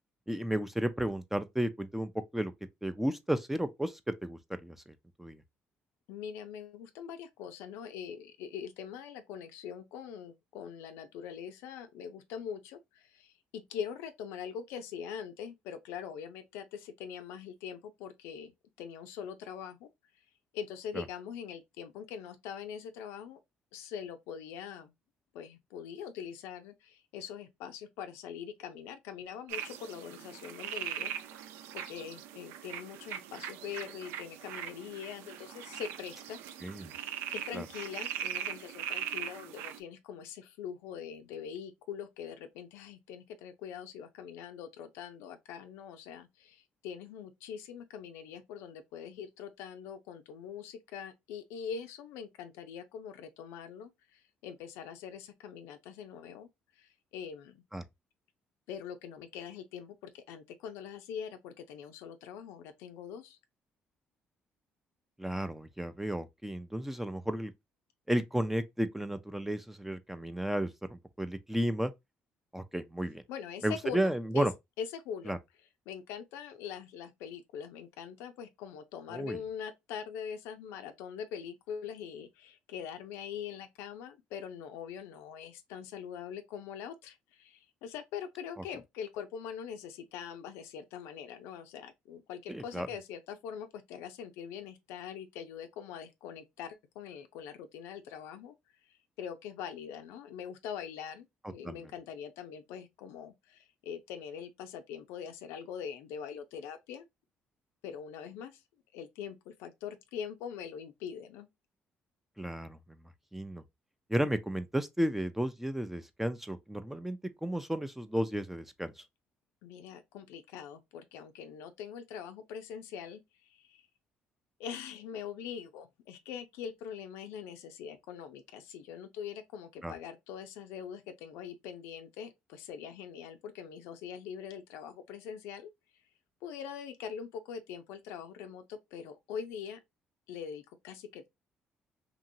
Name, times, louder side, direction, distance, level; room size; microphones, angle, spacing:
voice 1, 0.3-2.5 2.8-4.9 5.2-5.4 21.0-21.1 36.6-36.9 37.5-37.6 57.7-57.8 65.2-67.5 68.1-71.9 72.5-73.2 73.6-74.5 75.3-75.4 79.1-79.4 92.5-92.9 101.6-101.8 112.4-112.8 113.3-113.6 114.1-118.9 129.8-129.9, right 1 dB, 5° right, 0.5 m, -33 dB
voice 2, 6.1-18.5 18.8-19.9 20.5-23.4 23.7-24.9 25.3-31.4 31.7-36.7 36.9-56.5 56.8-57.6 58.7-63.4 73.3-74.5 74.8-75.4 75.9-98.5 98.9-107.1 107.8-108.6 108.9-111.5 119.6-123.8 124.6-135.7 136.4-139.8 140.3-141.3, left 8 dB, 85° left, 0.4 m, -43 dB
sound 1, 29.5-39.8, right 10 dB, 85° right, 0.3 m, -40 dB
2.9 x 2.6 x 2.6 m
supercardioid pair, 65°, 4 cm